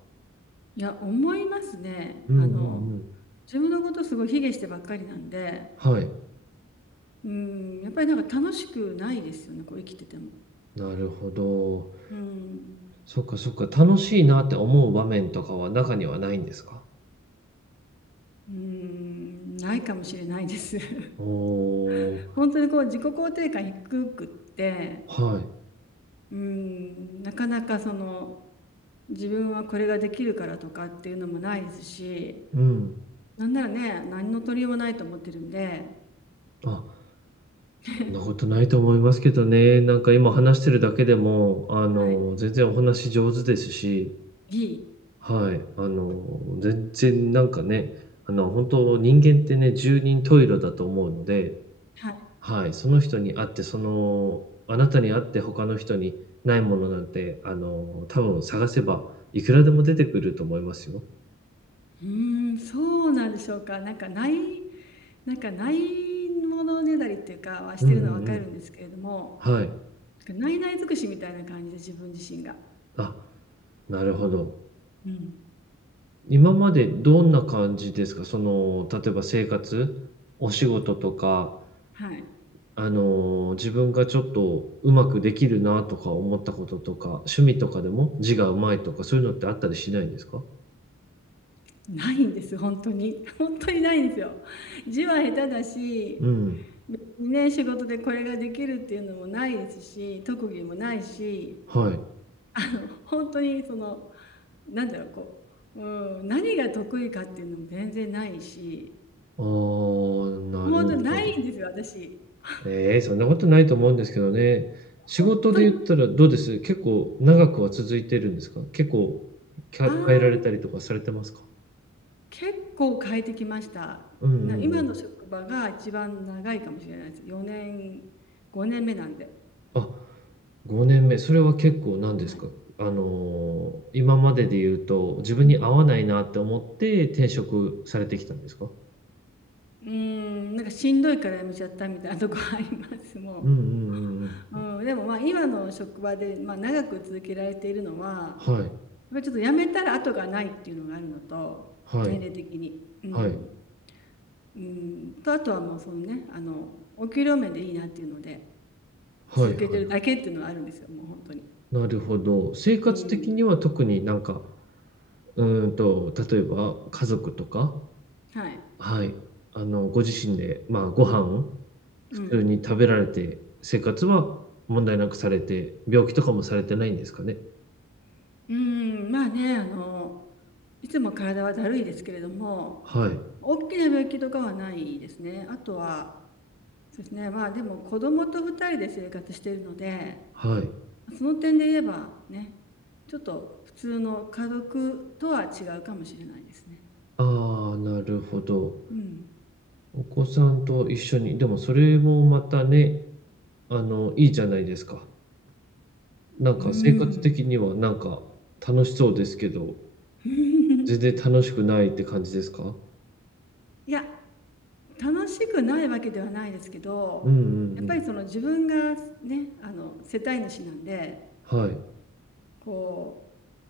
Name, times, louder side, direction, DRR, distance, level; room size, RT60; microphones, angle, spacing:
voice 1, 0.8-2.8 3.5-5.7 7.2-9.8 10.1-10.3 12.1-13.0 18.5-21.1 21.9-24.3 24.6-25.0 26.3-28.3 29.1-32.4 33.4-35.9 37.8-38.2 41.9-42.2 44.5-44.8 52.0-52.2 62.0-69.3 70.3-72.6 75.0-75.4 82.0-82.2 91.9-96.2 96.9-101.6 102.5-104.4 104.7-105.3 105.7-108.9 110.6-112.1 112.4-112.6 115.2-115.6 119.8-120.4 122.3-124.0 124.4-128.0 128.5-129.3 132.3-132.4 135.4-135.7 139.8-143.5 143.9-148.4 149.1-151.7 152.0-152.7 153.0-153.5 154.5-158.4 159.4-161.4 162.8-163.3 168.3-168.6 172.1-172.4 178.5-180.1 180.8-182.7 183.4-186.0 187.0-190.2 191.1-192.5 193.1-193.4 193.8-196.8 198.9-199.2 206.6-207.5 210.2-210.9 213.9-214.0 214.9-217.2 217.9-221.1 222.7-223.1, left 1 dB, 50° left, 5 dB, 2.5 m, -28 dB
voice 2, 2.3-3.1 5.8-6.1 10.8-11.8 13.1-16.8 21.2-22.2 25.1-25.5 32.5-33.0 36.6-36.8 38.0-44.1 45.2-47.9 48.3-51.5 52.4-56.1 56.4-59.0 59.3-61.0 67.8-68.4 69.4-69.7 73.0-73.1 73.9-74.5 76.2-79.9 80.4-81.5 82.8-90.4 96.2-96.6 101.7-102.0 109.4-111.2 112.6-114.7 115.1-119.1 119.7-121.3 124.2-124.8 129.7-129.9 130.6-132.5 132.8-138.7 143.4-144.6 148.4-148.7 151.9-152.2 153.1-153.4 159.3-159.6 161.7-164.4 165.4-167.8 168.8-169.1 169.5-171.5 172.3-173.4 173.6-174.3 174.7-177.4 182.8-183.2 190.4-190.7 197.2-198.7 199.9-203.0 203.7-205.0 206.3-208.2 208.6-209.7 210.9-212.7 217.2-217.9 221.5-221.8, right 2 dB, 45° right, 11 dB, 1.2 m, -22 dB
23.0 x 14.0 x 9.8 m, 0.76 s
head